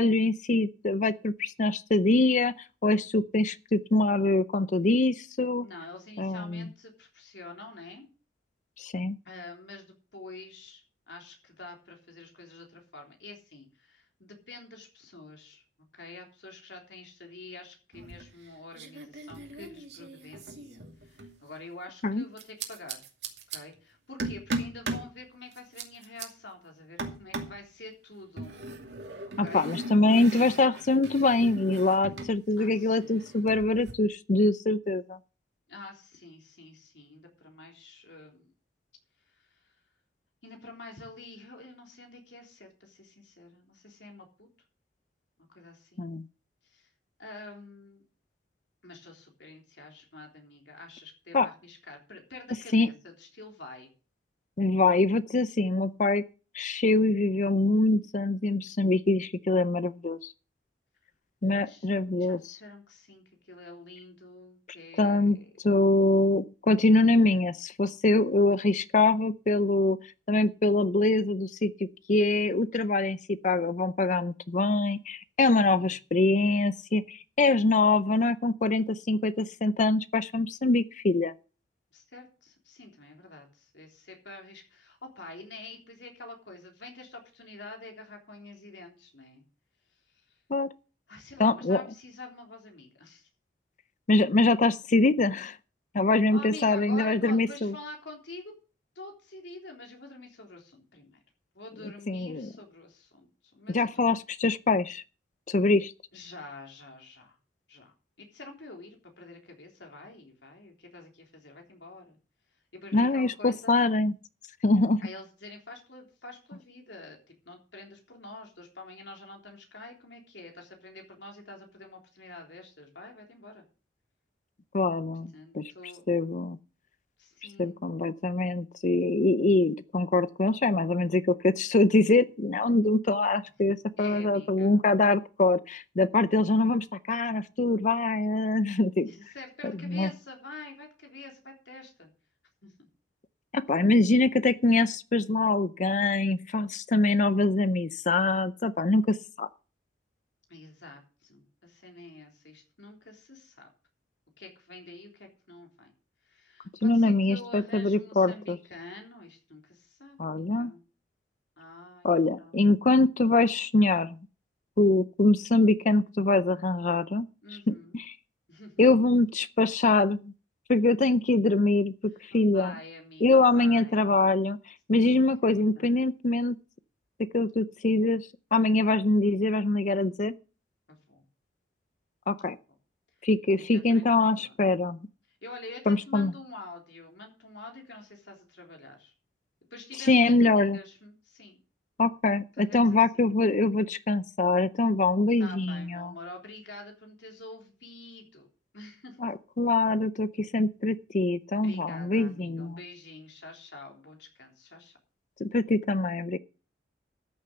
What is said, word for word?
em si vai-te proporcionar estadia ou és tu que tens que tomar eh, conta disso? Não, eles Hum, inicialmente proporcionam, né? sim, Ah, mas depois acho que dá para fazer as coisas de outra forma. É assim, depende das pessoas, ok? Há pessoas que já têm estadia e acho que é mesmo a Je m'appelle organização que Nolwenn lhes et j'ai six providencia. ans. Agora, eu acho que hum, vou ter que pagar, ok? Porquê? Porque ainda vão ver como é que vai ser a minha reação, estás a ver? Como é que vai ser tudo, opá, ok? mas também tu vais estar a receber muito bem e lá de certeza que Ah, aquilo é tudo super baratucho, de certeza. ah, sim, sim, sim. Ainda para mais. ah, ainda para mais ali. Eu, eu não sei onde é que é a sede, para ser sincera. Não sei se é em Maputo, uma coisa assim. Hum. Ahm, mas estou super entusiasmada, amiga. Achas que devo Pá, arriscar? Per- Perde a assim, cabeça, do estilo vai. vai, eu vou dizer assim, o meu pai cresceu e viveu muitos anos em Moçambique e diz que aquilo é maravilhoso. Pois, já me Maravilhoso. disseram que sim, que aquilo é lindo, que é. Portanto, continuo na minha. Se fosse eu, eu arriscava pelo, também pela beleza do sítio que é, o trabalho em si paga, vão pagar muito bem, é uma nova experiência, és nova, não é com quarenta, cinquenta, sessenta anos que vais para Moçambique, filha. Certo? Sim, também é verdade. É sempre a arriscar. Opa, e, né, e depois é aquela coisa, vem esta oportunidade é agarrar com unhas e dentes, né? Claro. Ah, sei lá, Então, mas estava a precisar de uma voz amiga. mas, mas já estás decidida? Já vais Oh, mesmo amiga, pensar, ainda agora vais pronto, dormir depois de sobre. falar contigo, estou decidida, mas eu vou dormir sobre o assunto primeiro. Vou dormir Sim, sobre o assunto. Mas já falaste com os teus pais sobre isto? já, já, já, já. E disseram para eu ir, para perder a cabeça. Vai, vai, o que é que estás aqui a fazer? Vai-te embora. E depois vem Não, e aquela coisa, espolarem. a eles dizerem faz pela, faz pela vida, tipo, não te prendas por nós, de hoje para amanhã nós já não estamos cá e como é que é? Estás-te a prender por nós e estás a perder uma oportunidade destas? Vai, vai-te embora. Claro, pois Portanto, percebo, percebo sim, completamente e, e- e concordo com eles, é mais ou menos aquilo que eu te estou a dizer, não do tom, acho que essa forma é, está está um amiga. bocado hardcore, da parte deles já não vamos estar cá no futuro, vai, tipo, Certo, perde a mas, cabeça, vai, vai de cabeça, vai de testa. epá, imagina que até conheces depois de lá alguém, fazes também novas amizades, epá, nunca se sabe. Exato, a cena é essa, isto nunca se sabe. O que é que vem daí, o que é que não vem. Pode Continua na ser que minha, isto eu vai-te arranje abrir portas. moçambicano, isto nunca se sabe, Olha. amiga. Ai, Olha, então. enquanto tu vais sonhar com, com o moçambicano que tu vais arranjar, Uhum. eu vou-me despachar, porque eu tenho que ir dormir, porque filha, Vai, amiga, eu amanhã vai. trabalho, mas diz-me uma coisa, Acredita. independentemente daquilo que tu decidas, amanhã vais-me dizer, vais-me ligar a dizer? Vou, Ok, vou. fica, Fica fica então à tranquila. espera. Eu, olha, eu até Vamos te comer. mando um áudio. Mando-te um áudio que eu não sei se estás a trabalhar. Depois, se estiveres Sim, é livre, melhor. ligas-me. Sim, Ok, então fazemos vá que eu assim. vou, eu vou descansar. Então vá, um Tá bem, meu beijinho. amor. Obrigada por me teres ouvido. Ah, claro, estou aqui sempre para ti. Então vá, um Obrigada, amiga. Um beijinho. beijinho. Tchau, tchau. Bom descanso. Tchau, tchau. Para ti também, obrigada.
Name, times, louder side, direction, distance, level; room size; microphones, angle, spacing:
voice 1, 0.0-2.5 2.8-5.7 6.2-6.7 8.8-9.2 22.0-22.3 29.4-35.2 46.0-46.2 51.3-51.5 52.7-52.9 54.6-56.2 56.5-60.3 61.4-62.6 65.0-65.4 65.6-70.0 70.3-81.3 90.5-90.7 91.4-91.8 94.1-95.6 95.9-97.7 102.1-102.5 103.7-105.0 105.5-105.9 112.9-114.1 114.6-115.0 124.7-125.7 126.1-126.6 127.6-139.1 139.6-140.1 143.5-149.5 156.8-158.6 160.2-160.7 162.0-164.2 164.8-167.3 167.7-168.1 168.8-170.3 170.7-171.9 172.3-172.7 173.2-174.6 174.9-176.6 177.2-180.3 182.3-182.6 183.2-185.0 185.9-186.3 190.1-190.8 192.0-196.1 199.2-202.8 205.4-206.4, left 2 dB, 45° left, 0.5 m, -24 dB
voice 2, 5.6-8.1 9.3-15.6 15.9-23.0 23.5-28.5 29.4-29.7 32.6-33.2 35.7-38.5 40.4-44.5 45.5-46.0 46.7-46.9 47.2-48.0 48.8-53.9 61.5-65.5 75.7-75.9 81.9-89.4 91.1-93.3 96.3-98.5 99.0-101.2 101.6-104.0 106.1-107.4 107.7-112.2 112.7-113.8 115.0-123.6 125.3-126.0 127.2-127.8 134.0-134.9 139.0-142.1 142.6-142.7 150.5-153.7 154.4-155.9 156.3-160.8 161.6-162.6 167.4-168.0 168.5-168.7 172.3-174.1 175.0-175.9 180.9-181.2 183.7-184.5 185.4-189.1 189.7-191.6 192.6-193.3 195.4-198.5 198.7-199.3 201.6-205.0, left 2 dB, 85° left, 3.7 m, -47 dB
sound 1, 17.9-18.5 18.7-21.4 22.4-23.6 24.2-25.1 25.5-26.3 27.0-27.6 28.4-32.4 32.6-33.9, right 2 dB, 70° right, 2.5 m, -38 dB
13.5 x 6.8 x 6.8 m
head